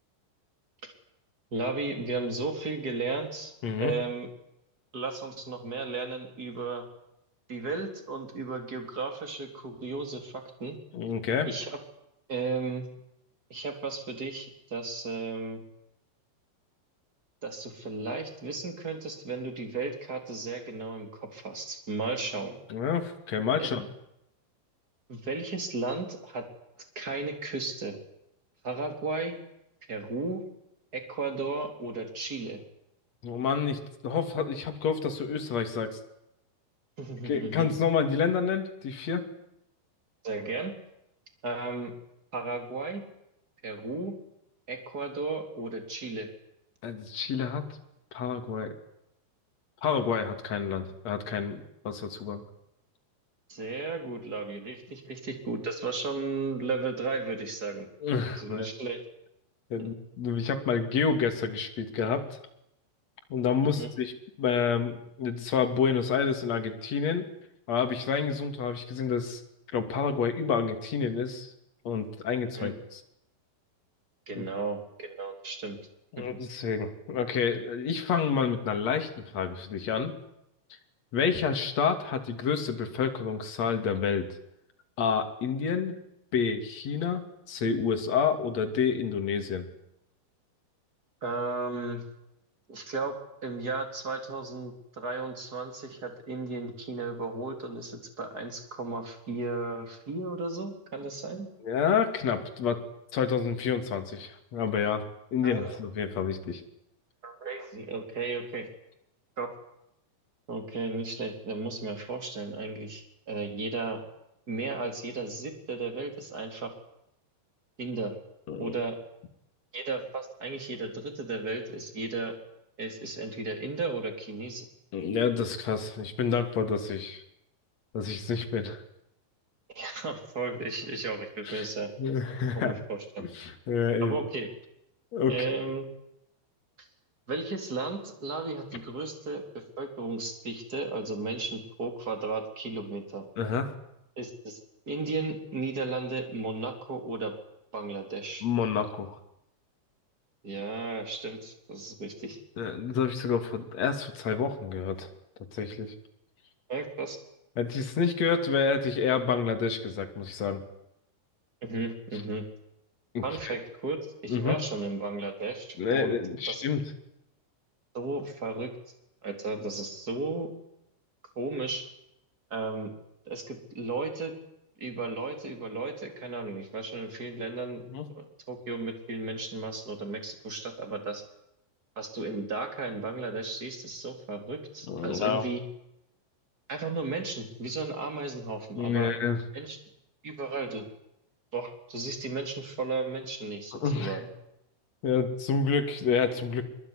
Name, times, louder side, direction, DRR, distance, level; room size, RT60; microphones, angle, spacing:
voice 1, 1.5-3.5 3.8-4.3 4.9-6.9 7.5-10.8 11.5-11.8 12.3-12.9 13.5-15.6 17.4-22.6 23.6-23.8 25.1-26.5 27.0-28.0 28.6-29.4 29.9-30.4 30.9-32.6 37.0-37.7 40.2-40.7 41.4-41.9 42.3-43.0 43.6-44.2 44.7-46.3 53.5-57.9 58.3-59.0 59.8-59.9 63.8-63.9 72.6-72.7 74.3-75.8 76.2-76.3 91.2-92.0 92.7-101.5 105.4-105.8 107.2-108.7 109.4-109.6 110.5-114.0 114.5-116.7 117.8-118.2 118.6-119.0 119.7-122.4 122.8-124.7 129.8-131.9 132.6-133.2 134.0-134.5 135.3-135.9 136.8-136.9 137.3-143.3 144.2-144.6 144.9-147.4 147.7-148.4 150.4-152.4 156.7-157.2 161.6-162.5 163.2-166.2 166.4-166.6 167.9-168.7 169.2-170.5 171.4-171.9 172.5-172.9 173.3-174.3 174.8-177.8 178.1-181.2 182.0-185.6 186.7-189.2 189.5-189.8 190.2-190.8 191.5-194.3, right 3 dB, 20° right, 6 dB, 3.8 m, -34 dB
voice 2, 3.6-3.9 10.9-11.5 22.7-23.9 33.2-36.0 37.2-39.3 46.8-47.6 48.1-48.7 49.8-52.4 58.0-58.7 59.7-62.4 63.3-64.1 64.4-67.3 67.7-69.4 69.7-71.5 71.8-73.0 74.4-74.5 76.1-80.1 81.1-84.3 85.0-86.0 86.3-89.7 101.6-102.8 103.1-105.0 105.3-106.6 118.5-118.7 124.9-127.2 127.9-128.8 131.4-131.7 132.0-132.8 133.2-134.2 135.1-135.3 143.4-143.7 148.4-149.2 152.6-155.1 155.5-155.9 157.6-160.6 163.1-163.6 164.3-164.6 165.8-166.8 177.9-178.1 184.9-185.5 188.7-189.4 193.8-194.2 195.0-196.6, left 6 dB, 40° left, 6 dB, 3.4 m, -29 dB
25.0 x 22.0 x 10.0 m, 0.81 s
omnidirectional pair, 5.4 m